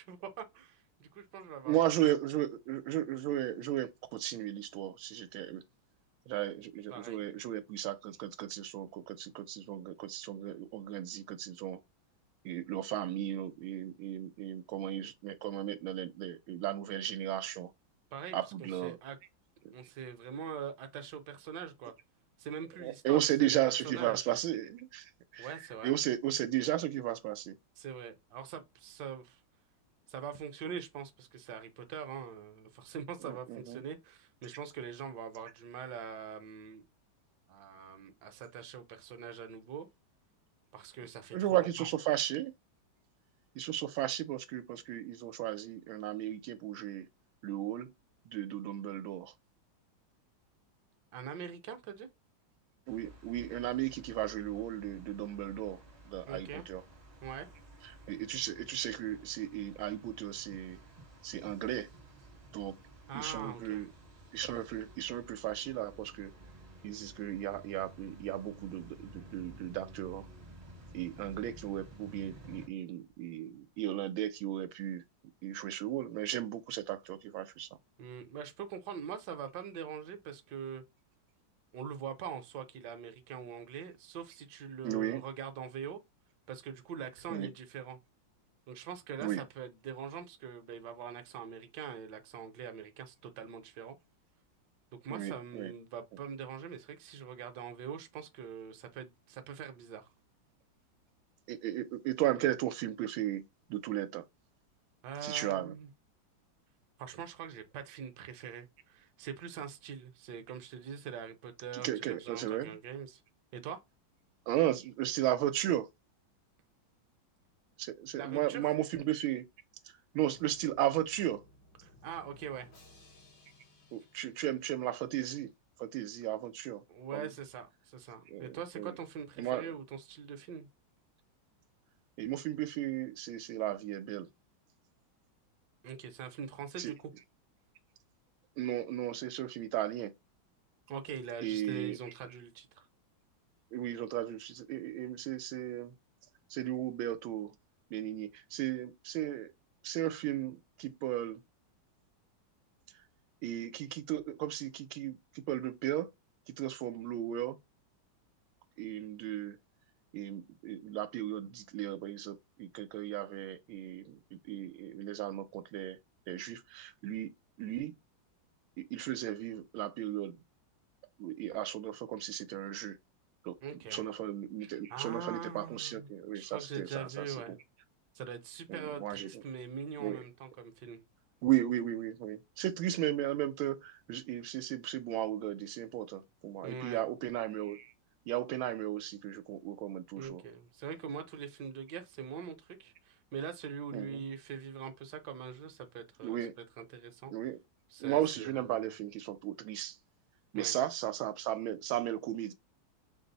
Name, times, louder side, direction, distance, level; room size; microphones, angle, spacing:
voice 1, 0.0-2.1 6.9-7.2 18.1-19.2 19.7-21.9 22.4-23.2 23.8-24.2 25.4-25.9 27.8-29.4 30.1-36.8 37.5-39.9 40.7-41.9 51.1-52.1 56.2-56.6 57.2-57.5 63.1-63.8 78.0-80.8 81.7-86.0 86.5-88.0 88.7-94.0 95.0-100.1 105.0-105.9 107.0-113.2 113.5-113.8 118.2-118.7 121.8-122.7 126.9-130.7 135.8-137.0 140.9-142.9 173.6-174.0 174.6-176.1 176.3-177.6 178.1-181.0 186.6-187.0 190.2-196.4 196.8-197.3 197.9-198.9 200.5-200.8, right 7 dB, 65° right, 1.1 m, -43 dB
voice 2, 1.6-5.6 6.3-11.8 12.4-17.7 18.3-19.0 19.6-19.7 22.8-27.6 33.2-33.8 41.3-42.5 43.5-47.1 47.4-47.9 48.3-49.3 52.9-56.8 57.8-60.8 61.2-61.9 62.5-62.8 63.1-63.9 64.3-66.3 66.8-70.3 70.9-75.0 75.4-77.7 84.8-85.2 87.3-87.5 89.2-89.4 95.1-95.7 101.5-104.2 105.2-105.7 111.7-112.8 114.5-115.9 117.8-119.5 120.1-121.4 123.9-125.5 125.8-126.8 127.1-127.3 128.3-129.0 129.4-129.7 132.2-134.3 136.8-136.9 138.6-140.2 141.4-142.0 143.7-146.0 146.5-147.5 147.9-149.5 149.8-151.4 153.4-156.1 156.5-157.6 158.8-159.6 160.1-166.0 166.3-167.9 168.8-170.4 171.2-173.0 173.4-173.6 173.9-177.6 178.7-179.4 180.0-180.2 181.4-187.9 188.3-190.4 193.9-194.2 196.2-196.6 197.3-197.6 198.0-200.0 200.5-202.5, right 13 dB, 85° right, 1.4 m, -35 dB
sound 1, 52.9-72.7, right 2 dB, 35° right, 0.7 m, -54 dB
Drum, 120.3-125.2, left 1 dB, 75° left, 3.4 m, -60 dB
5.9 x 2.0 x 3.9 m
omnidirectional pair, 2.2 m